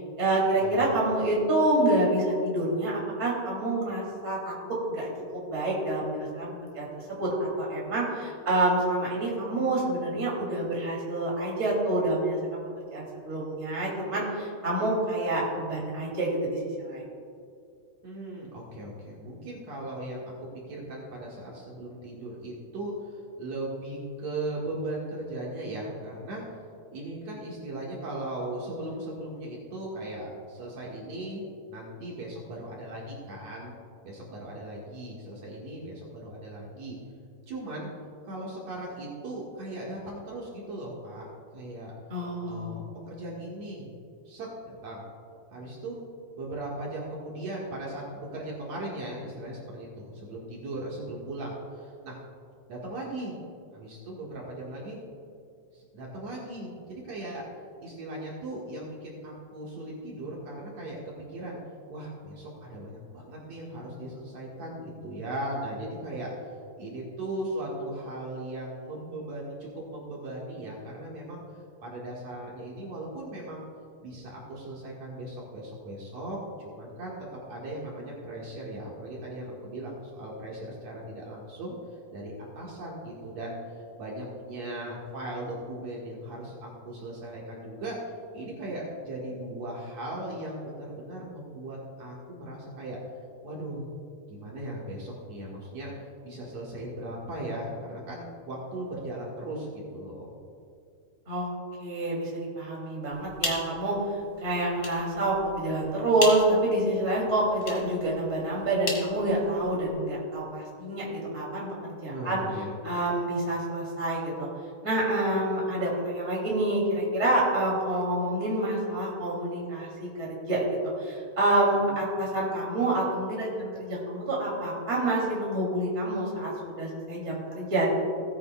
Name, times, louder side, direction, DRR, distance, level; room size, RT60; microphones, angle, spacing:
voice 1, 0.2-17.0 42.1-42.9 101.3-101.5 101.8-104.0 104.4-112.4 112.8-114.5 114.8-120.7 121.0-127.9, right 1 dB, 25° right, -4 dB, 2.6 m, -27 dB
voice 2, 18.0-26.4 26.9-33.7 34.0-37.0 37.5-37.9 38.2-41.3 41.5-41.9 42.5-43.9 44.3-45.1 45.5-46.0 46.4-52.2 52.7-53.4 53.7-55.0 55.7-57.5 57.8-61.0 61.3-61.6 61.9-66.3 66.8-71.4 71.8-73.7 74.0-77.2 77.5-81.8 82.1-88.0 88.3-93.0 93.4-93.9 94.3-95.9 96.2-100.3 112.1-112.8 121.7-122.0, right 1 dB, 65° right, -4 dB, 2.7 m, -38 dB
sound 1, 103.1-109.9, left 2 dB, 35° left, 1.8 m, -38 dB
17.5 x 9.4 x 2.3 m, 2.4 s
omnidirectional pair, 3.5 m